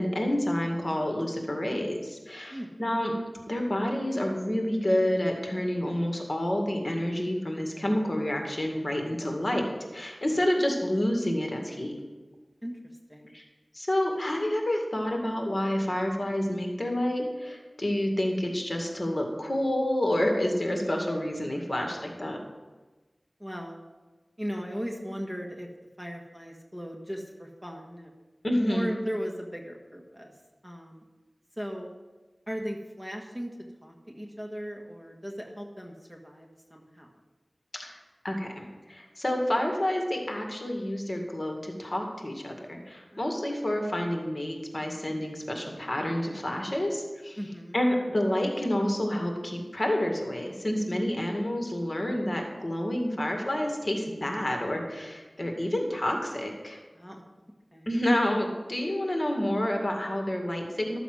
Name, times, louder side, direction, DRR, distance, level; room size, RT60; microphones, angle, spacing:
voice 1, 0.0-3.1 3.5-9.7 9.9-11.9 13.3-13.4 13.7-22.4 28.4-28.9 37.8-38.0 38.2-47.4 47.7-56.8 57.9-61.0, left 1 dB, 45° left, 2 dB, 2.1 m, -29 dB
voice 2, 10.3-10.7 12.6-12.7 13.1-13.4 23.4-23.8 24.4-25.7 26.0-28.1 28.7-30.3 30.6-31.0 31.6-31.9 32.5-33.5 33.8-37.1 43.1-43.2 47.4-47.8 56.9-57.2 57.7-58.0, equal, 5° right, 0 dB, 1.6 m, -37 dB
13.0 x 7.0 x 6.2 m, 1.2 s
wide cardioid pair, 65°, 0 cm